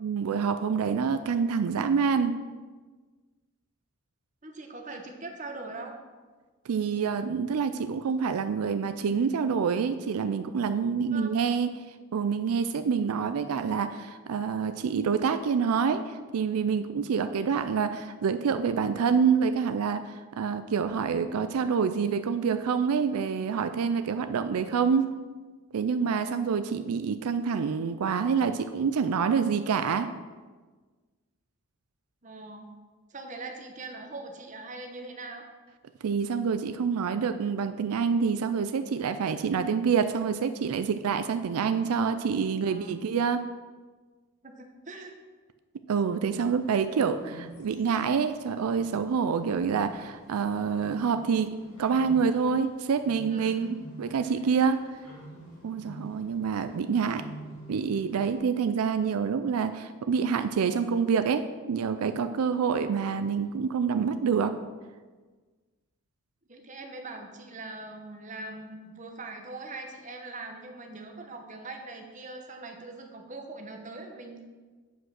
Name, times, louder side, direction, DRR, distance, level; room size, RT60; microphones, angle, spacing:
voice 1, 0.0-2.4 6.7-25.1 25.7-30.1 36.0-43.4 45.9-54.8 55.6-57.2 57.7-64.5, right 6 dB, 85° right, 10 dB, 0.4 m, -27 dB
voice 2, 4.4-6.0 11.1-11.3 32.2-32.7 33.1-35.4 42.6-43.1 44.4-45.1 53.3-53.8 66.5-74.4, right 2 dB, 35° right, 4 dB, 0.9 m, -42 dB
Bird, 46.2-58.4, right 1 dB, 85° left, 2.2 m, -49 dB
8.0 x 5.0 x 6.3 m, 1.4 s
head